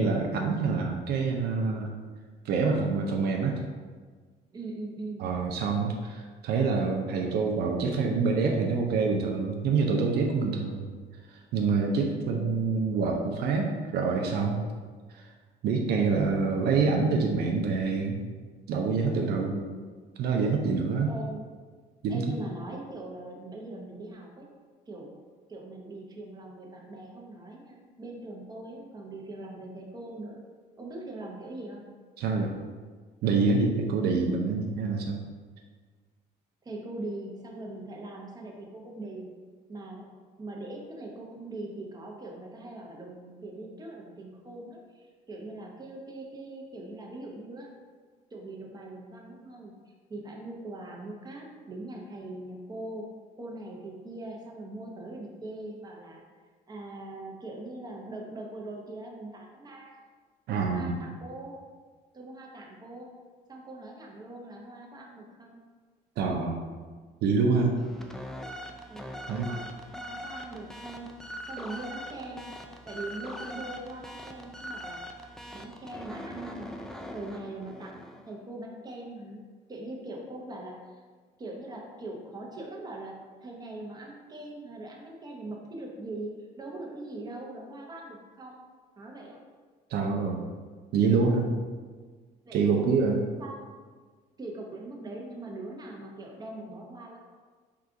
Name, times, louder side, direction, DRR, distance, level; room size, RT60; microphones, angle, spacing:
voice 1, 0.0-1.9 2.4-3.6 5.2-10.9 11.3-14.6 15.1-15.3 15.6-18.2 18.7-19.5 20.2-21.1 22.0-22.4 32.2-32.5 33.2-35.2 60.5-61.0 66.2-66.6 67.2-67.7 69.3-69.5 89.9-90.4 90.9-91.5 92.5-93.2, right 4 dB, 75° right, 1 dB, 0.5 m, -26 dB
voice 2, 4.5-5.3 12.1-12.7 19.5-19.9 21.1-21.4 22.1-24.5 24.9-25.1 25.5-30.4 30.8-31.9 36.6-39.3 39.7-40.1 40.4-47.7 48.3-53.1 53.4-56.2 56.7-60.0 60.5-61.6 62.1-63.1 63.5-65.6 67.9-68.3 68.9-69.7 69.9-71.1 71.5-72.5 72.8-75.0 75.5-76.8 77.1-79.4 79.7-81.0 81.4-88.6 89.0-89.4 92.4-92.9 93.4-93.7 94.4-97.2, right 2 dB, 25° right, -1 dB, 0.8 m, -41 dB
sound 1, 67.8-78.3, equal, 5° left, 0.3 m, -42 dB
3.8 x 2.4 x 4.6 m, 1.5 s
cardioid pair, 110°, 17 cm